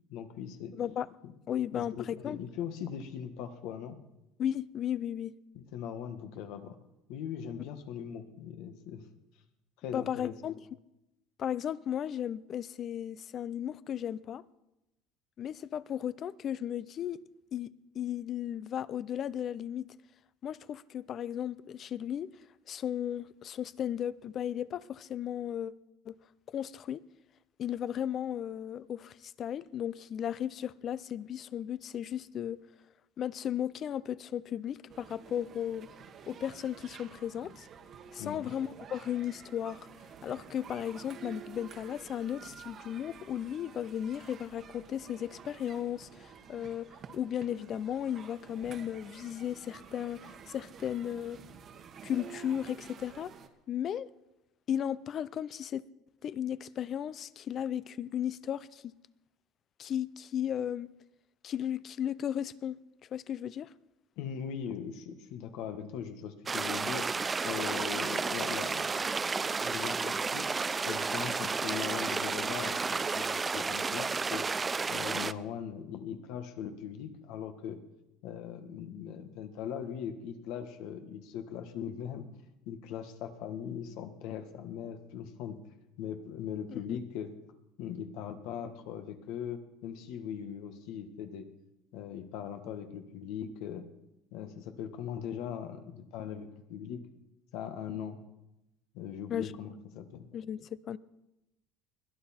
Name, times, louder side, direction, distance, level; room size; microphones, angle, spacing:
voice 1, 0.1-0.8 1.2-1.3 1.7-4.0 5.5-6.7 7.1-9.0 9.8-10.5 38.2-38.5 64.2-67.1 67.4-70.4 70.8-74.4 74.9-77.8 78.2-82.2 82.7-85.6 86.0-87.3 87.8-91.5 91.9-93.8 94.3-97.0 97.5-98.2 98.9-100.3, left 8 dB, 70° left, 1.5 m, -40 dB
voice 2, 0.7-1.1 1.5-2.4 4.4-5.3 9.9-10.6 11.4-14.4 15.4-17.2 17.5-19.9 20.4-22.3 22.7-25.7 26.1-26.2 26.5-27.0 27.6-32.6 33.2-35.9 36.3-37.7 38.1-39.8 40.2-46.9 47.1-51.4 52.0-53.3 53.7-54.1 54.7-55.8 56.2-58.8 59.8-60.9 61.4-62.8 63.1-63.7 86.7-87.0 99.3-99.5 100.3-101.0, left 10 dB, 45° left, 0.5 m, -35 dB
sound 1, 34.9-53.5, right 7 dB, 45° right, 1.3 m, -51 dB
sound 2, 66.5-75.3, right 4 dB, 25° right, 0.5 m, -32 dB
20.5 x 10.5 x 4.4 m
supercardioid pair, 100°, 0 cm